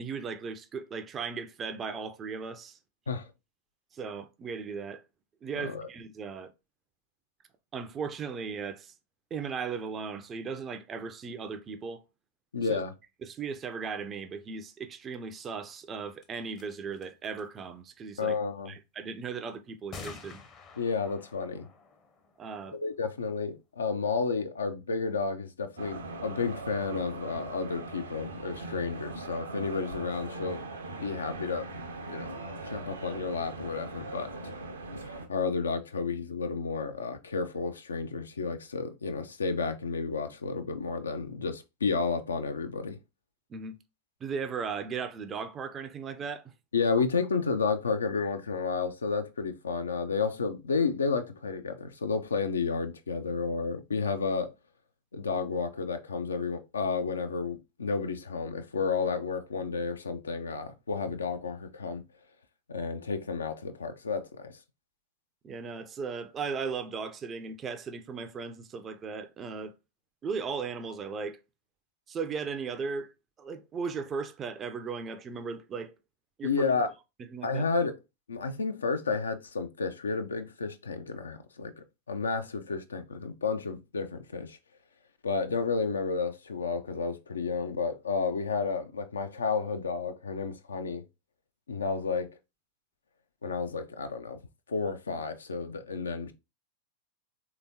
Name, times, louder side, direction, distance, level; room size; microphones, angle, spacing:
voice 1, 0.0-2.8 3.9-5.0 5.4-6.5 7.7-8.9 9.3-12.0 12.6-12.8 13.2-18.4 18.7-20.4 22.4-22.8 43.5-43.8 44.2-46.5 65.4-69.7 70.2-71.4 72.1-73.1 73.4-75.9 76.4-76.6 77.3-77.6, right 5 dB, 25° right, 0.4 m, -37 dB
voice 2, 5.6-5.9 12.5-12.9 18.2-18.7 20.8-21.7 22.7-30.7 31.0-31.7 32.1-32.4 32.6-34.5 35.1-43.0 46.7-54.5 55.1-62.0 62.7-64.5 76.4-76.9 77.4-78.0 78.3-84.6 85.2-91.0 91.7-92.3 93.4-94.4 94.7-96.3, left 4 dB, 70° left, 0.4 m, -31 dB
sound 1, 16.2-16.3 16.5-16.6 16.9-17.5 19.9-23.3, left 4 dB, 30° left, 0.6 m, -48 dB
sound 2, 25.8-35.3, right 2 dB, 70° right, 0.6 m, -40 dB
3.3 x 2.9 x 2.6 m
figure-of-eight pair, 90°, 0 cm